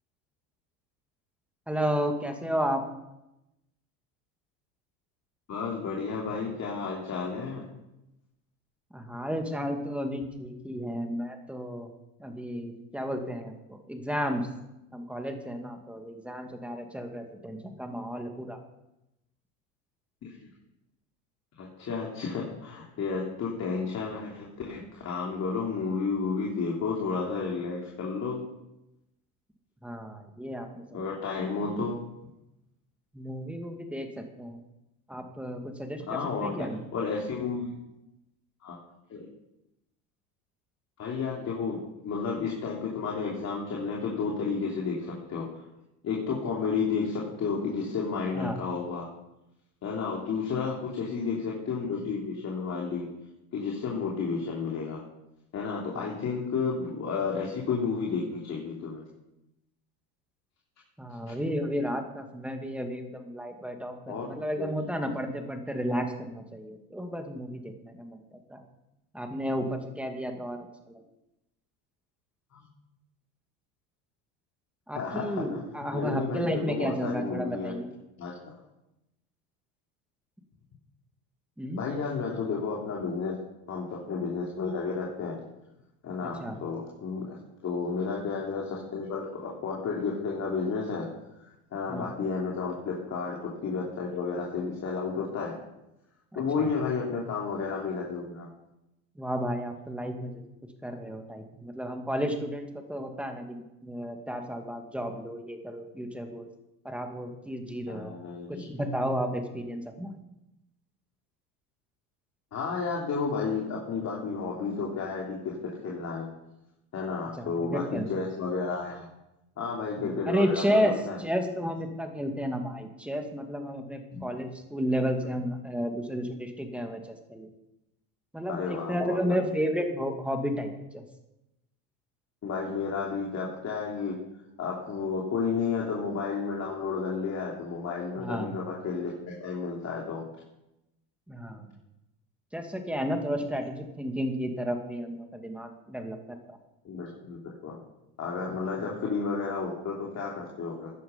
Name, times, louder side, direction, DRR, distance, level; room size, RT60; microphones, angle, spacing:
voice 1, 1.7-2.8 8.9-11.9 12.2-14.5 14.9-18.6 29.8-30.8 31.6-31.9 33.1-34.6 35.1-36.8 48.4-48.6 56.0-56.1 61.0-68.6 69.1-71.0 74.9-77.9 81.6-81.8 86.4-86.6 91.9-92.1 96.3-96.7 99.2-100.4 100.8-106.5 106.8-108.1 108.5-110.2 117.4-118.1 120.0-127.5 128.3-131.0 138.1-138.5 141.3-141.6 142.5-146.6 148.8-149.0, equal, 5° right, 4 dB, 2.3 m, -32 dB
voice 2, 5.5-7.6 20.2-20.5 21.6-28.4 30.9-32.0 36.1-36.5 36.9-37.7 38.6-38.8 39.1-39.3 41.0-41.8 42.0-45.6 46.0-49.1 49.8-53.0 53.5-55.0 55.5-59.0 64.1-64.3 64.6-65.0 72.5-72.7 74.9-75.4 75.9-77.7 78.2-78.6 81.7-83.3 83.7-85.4 86.0-87.4 87.6-91.1 91.3-95.5 96.3-98.5 107.9-108.7 112.5-115.6 115.8-116.2 116.9-117.8 118.1-119.1 119.6-121.2 124.1-124.2 128.5-129.5 132.4-134.1 134.6-140.2 146.8-147.8 148.2-150.9, left 5 dB, 40° left, -3 dB, 3.2 m, -32 dB
15.0 x 10.5 x 5.3 m, 0.91 s
supercardioid pair, 100°, 41 cm